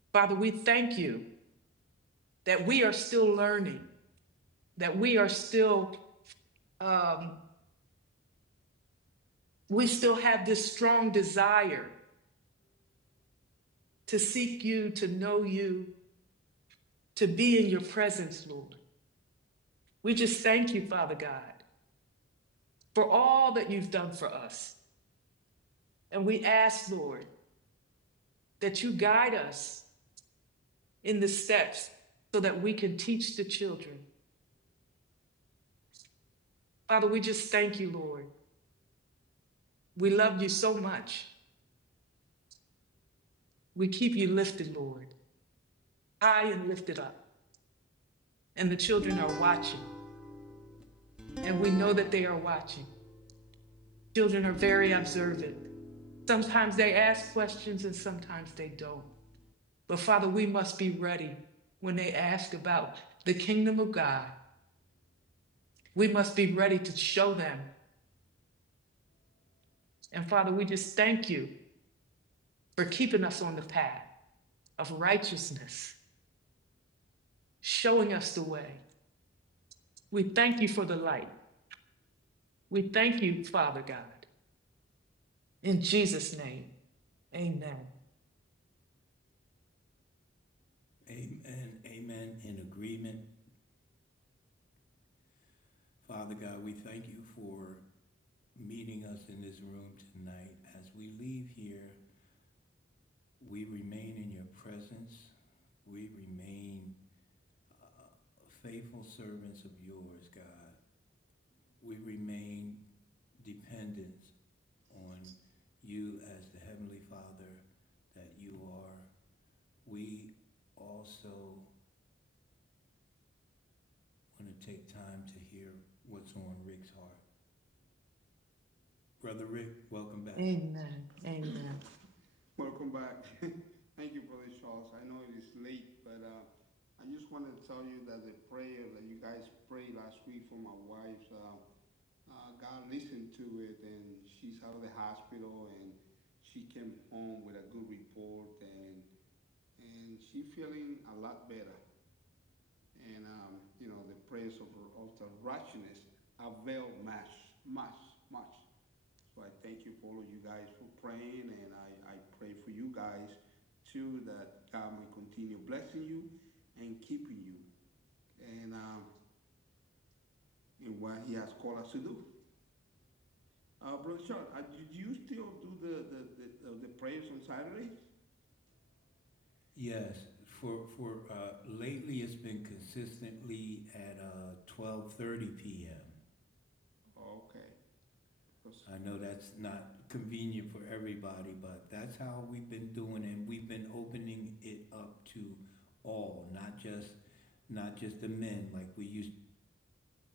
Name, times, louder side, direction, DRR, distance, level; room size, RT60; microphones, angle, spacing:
voice 1, 0.1-1.2 2.5-3.8 4.8-5.9 6.8-7.4 9.7-11.9 14.1-15.9 17.2-18.8 20.0-21.5 22.9-24.7 26.1-27.3 28.6-29.8 31.0-31.9 32.3-34.0 36.9-38.3 40.0-41.3 43.8-45.1 46.2-47.1 48.6-49.9 51.4-52.9 54.1-55.5 56.3-59.0 59.9-61.3 61.8-64.3 66.0-67.7 70.1-71.5 72.8-74.0 74.8-75.9 77.6-78.8 80.1-81.3 82.7-84.1 85.6-86.6 87.3-87.9 130.4-131.7, right 3 dB, 55° right, 10 dB, 0.9 m, -29 dB
sound 1, 48.9-59.5, equal, 5° right, 1.3 m, -44 dB
voice 2, 91.0-93.2 96.0-97.8 98.6-102.3 103.4-105.4 105.8-106.9 107.8-108.1 108.4-110.8 111.8-112.8 113.4-114.3 114.9-115.3 115.8-117.6 118.1-119.1 119.8-120.3 120.8-121.7 124.3-127.2 129.2-130.5 179.7-186.2 188.8-199.3, left 1 dB, 45° left, 4 dB, 1.8 m, -46 dB
voice 3, 131.1-132.3 132.6-133.5 134.0-136.5 137.0-141.6 142.3-145.9 146.4-149.0 149.8-151.8 152.9-156.0 156.4-158.6 159.4-163.4 163.9-166.3 166.7-167.6 168.4-169.1 170.8-172.2 173.8-177.9 187.0-187.7 188.6-188.9, right 2 dB, 80° right, 4 dB, 1.8 m, -47 dB
16.0 x 8.3 x 9.4 m, 0.87 s
head